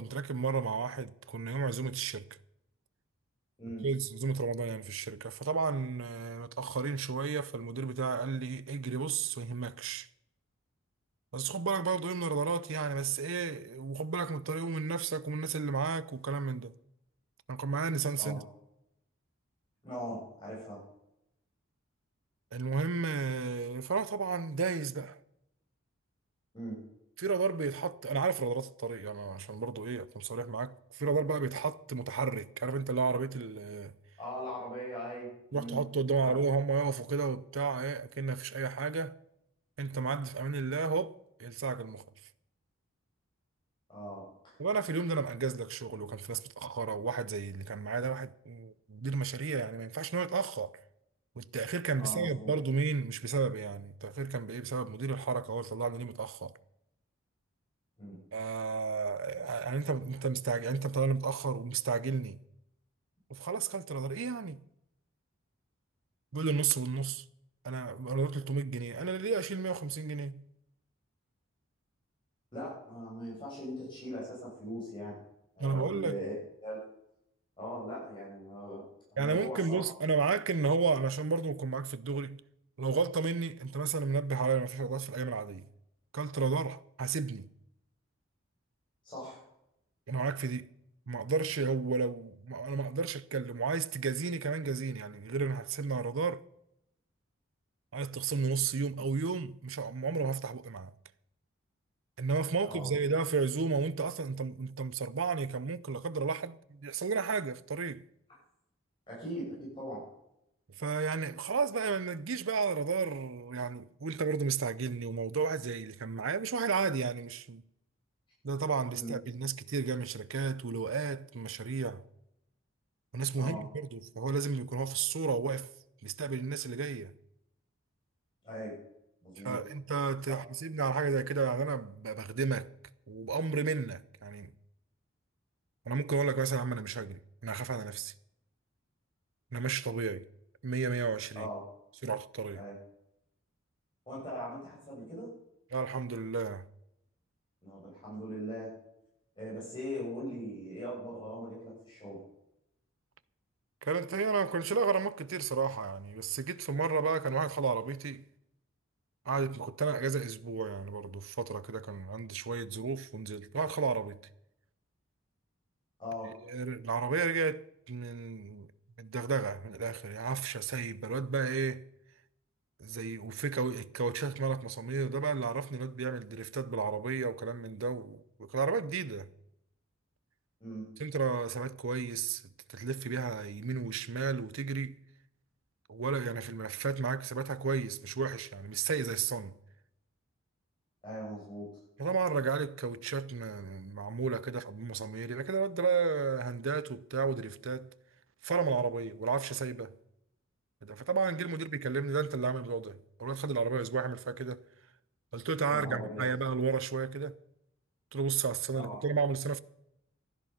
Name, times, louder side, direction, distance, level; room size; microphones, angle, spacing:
voice 1, 0.0-2.3 3.8-10.1 11.3-16.7 17.5-18.4 22.5-25.2 27.2-33.9 35.5-39.2 39.8-42.0 44.6-50.8 51.4-56.5 58.3-62.4 63.3-64.6 66.3-67.2 67.6-70.5 75.6-76.2 79.2-82.4 82.8-85.7 86.1-87.5 90.1-90.7 91.1-96.4 97.9-100.9 102.2-108.1 110.8-117.6 118.4-122.0 123.1-125.7 126.0-127.1 129.4-132.7 133.1-134.5 135.9-138.1 139.5-140.3 140.6-141.5 142.0-142.6 145.7-146.7 153.8-158.3 159.3-164.2 166.4-168.7 169.0-171.8 172.8-179.3 181.0-182.4 182.7-185.0 185.9-189.6 192.0-197.9 198.4-200.0 200.8-204.6 205.3-207.4 208.1-209.6, right 5 dB, 80° right, 0.6 m, -32 dB
voice 2, 19.8-20.8 26.5-26.8 34.2-35.8 36.2-36.3 43.9-44.5 52.0-52.5 58.0-58.2 72.5-75.2 75.6-76.8 77.6-78.8 79.1-79.8 89.0-89.4 102.6-103.0 109.1-110.1 118.9-119.1 123.4-123.6 128.4-128.8 129.2-129.6 130.3-130.4 141.4-141.6 142.5-142.7 144.1-145.3 147.6-148.8 149.4-152.2 166.0-166.3 180.6-180.9 191.0-191.7 205.7-206.2 208.7-209.0, equal, 25° left, 7.0 m, -40 dB
15.5 x 10.5 x 5.9 m
head